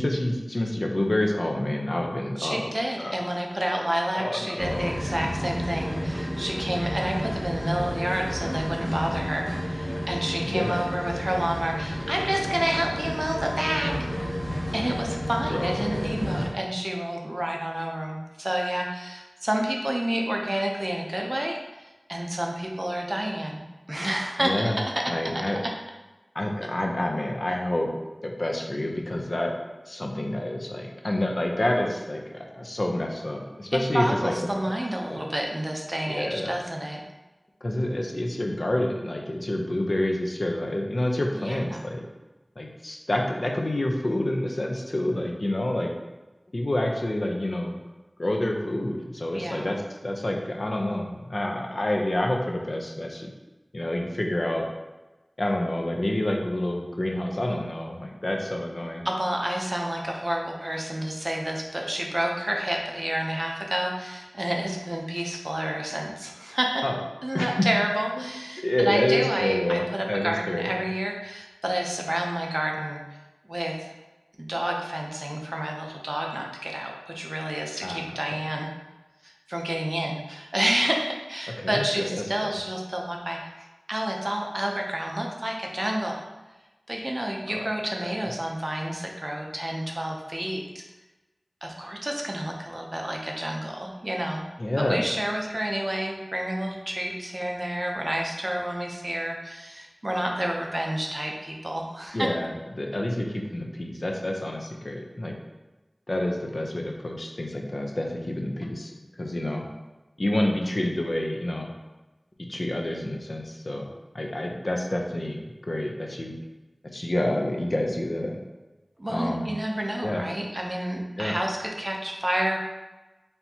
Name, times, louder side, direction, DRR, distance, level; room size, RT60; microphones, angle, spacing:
voice 1, 0.0-2.7 3.0-3.2 4.1-4.9 10.5-10.8 15.5-16.4 24.4-24.8 25.1-25.6 26.3-27.9 28.2-29.5 29.9-34.3 35.1-35.2 36.0-36.5 37.6-42.0 42.6-45.9 46.5-47.7 48.2-53.3 53.7-54.7 55.4-59.0 66.8-67.0 67.3-67.7 68.6-69.8 70.1-70.8 77.8-78.0 81.6-82.5 87.5-87.7 88.2-88.3 94.6-95.1 102.1-105.4 106.1-108.9 109.2-109.6 110.2-111.7 112.5-113.9 114.1-115.4 115.7-116.4 116.9-118.4 119.1-119.5 120.0-120.2 121.2-121.4, left 1 dB, 60° left, 1 dB, 0.6 m, -28 dB
voice 2, 2.4-13.9 14.7-23.6 23.9-25.1 33.7-37.0 41.4-41.9 49.3-49.7 59.0-66.8 67.2-73.0 73.4-73.9 74.4-78.7 79.2-83.4 83.9-86.2 86.9-90.8 91.6-94.4 94.8-102.3 119.0-122.6, right 1 dB, 35° right, 0 dB, 0.6 m, -29 dB
sound 1, 4.6-16.5, equal, 10° left, 1.4 m, -31 dB
4.2 x 3.4 x 2.8 m, 1.1 s
wide cardioid pair, 55°, 0 cm